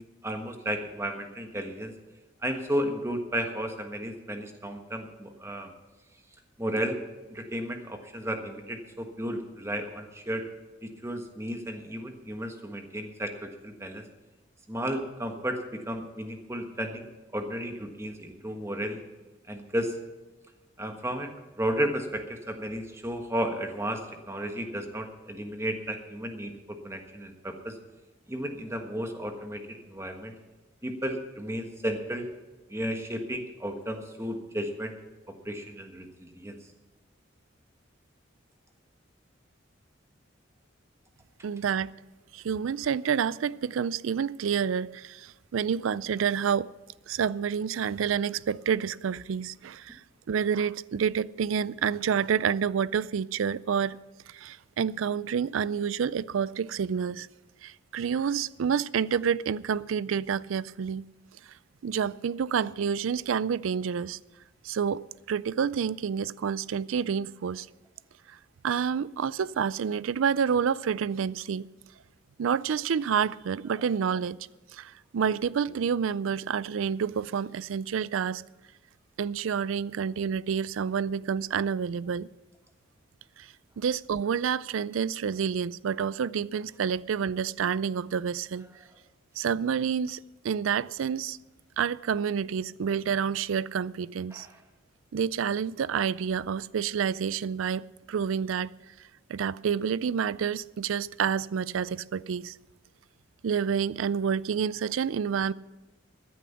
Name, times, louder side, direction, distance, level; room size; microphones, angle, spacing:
voice 1, 0.2-1.9 2.4-5.7 6.6-7.0 7.3-10.5 10.8-14.0 14.7-19.0 19.5-20.0 20.8-27.8 28.3-30.3 30.8-32.3 32.7-35.0 35.4-36.6 94.3-94.5, equal, 15° right, 1.4 m, -33 dB
voice 2, 41.4-41.9 42.3-46.7 47.1-50.0 50.3-54.0 54.3-57.3 57.6-61.0 61.8-64.2 64.6-67.7 68.6-71.7 72.4-74.4 74.7-78.4 79.2-82.3 83.4-83.5 83.8-88.7 89.4-91.4 91.8-94.5 95.1-98.7 99.3-102.6 103.4-105.5, right 7 dB, 80° right, 0.4 m, -28 dB
15.0 x 10.5 x 5.8 m
head